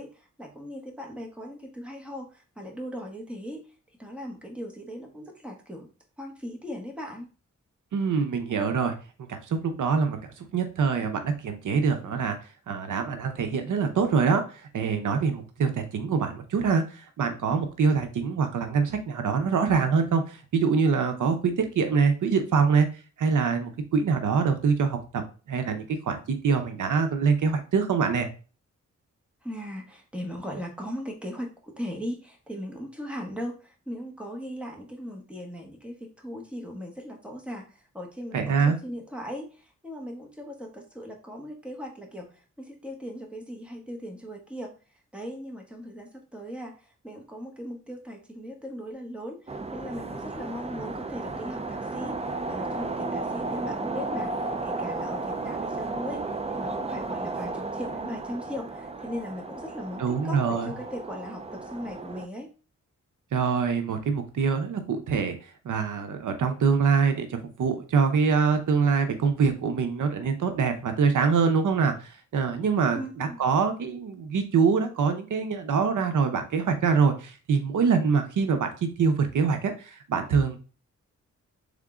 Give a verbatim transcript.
lại cũng nhìn thấy bạn bè có những cái thứ hay ho mà lại đua đòi như thế ấy, thì nó là một cái điều gì đấy nó cũng rất là, kiểu, hoang phí tiền đấy bạn. Ừm, mình hiểu rồi. Cảm xúc lúc đó là một cảm xúc nhất thời, à, bạn đã kiềm chế được, nó là, à, đã bạn đang thể hiện rất là tốt rồi đó. Để nói về mục tiêu tài chính của bạn một chút ha. Bạn có mục tiêu tài chính hoặc là ngân sách nào đó nó rõ ràng hơn không? Ví dụ như là có quỹ tiết kiệm này, quỹ dự phòng này, hay là một cái quỹ nào đó đầu tư cho học tập, hay là những cái khoản chi tiêu mình đã lên kế hoạch trước không bạn nè? À, để mà, gọi là, có một cái kế hoạch cụ thể đi, thì mình cũng chưa hẳn đâu. Mình cũng có ghi lại những cái nguồn tiền này, những cái việc thu chi của mình rất là rõ ràng ở trên một cái Vậy bảng sổ ha? trên điện thoại ấy. Nhưng mà mình cũng chưa bao giờ thật sự là có một cái kế hoạch là, kiểu, mình sẽ tiêu tiền cho cái gì hay tiêu tiền cho cái kia. Đấy, nhưng mà trong thời gian sắp tới à, mình cũng có một cái mục tiêu tài chính đấy tương đối là lớn, nên là mình cũng rất là mong muốn có thể là đi học thạc sĩ. Ở một trong những cái thạc sĩ thì bạn cũng biết mà, kể cả là ở Việt Nam đi chăng nữa ấy, thì nó cũng phải, gọi là, vài chục triệu đến vài trăm triệu. Thế nên là mình cũng rất là muốn tích Đúng cóp để rồi. cho cái việc, gọi là, học tập sau này của mình ấy. Rồi, một cái mục tiêu rất là cụ thể và ở trong tương lai để cho phục vụ cho cái, ơ, tương lai về công việc của mình nó trở nên tốt đẹp và tươi sáng hơn, đúng không nào? Ờ, nhưng mà đã Ừm. có cái ghi chú, đã có những cái nh đó ra rồi, bảng kế hoạch ra rồi, thì mỗi lần mà khi mà bạn chi tiêu vượt kế hoạch á, bạn thường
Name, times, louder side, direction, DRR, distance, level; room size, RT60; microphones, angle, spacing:
voice 1, 0.0-3.6 4.0-5.9 6.2-7.3 29.4-44.7 45.1-62.5 72.9-73.6, equal, 5° right, 1 dB, 1.3 m, -38 dB
voice 2, 7.9-8.9 9.3-12.4 12.7-14.4 14.7-22.9 23.2-25.2 25.5-28.3 38.3-38.8 60.0-60.7 63.3-65.4 65.6-78.7 79.0-80.6, right 5 dB, 85° right, 7 dB, 0.7 m, -24 dB
sound 1, 49.5-62.3, right 3 dB, 20° right, 0.5 m, -34 dB
3.7 x 3.6 x 3.6 m, 0.35 s
cardioid pair, 80°, 30 cm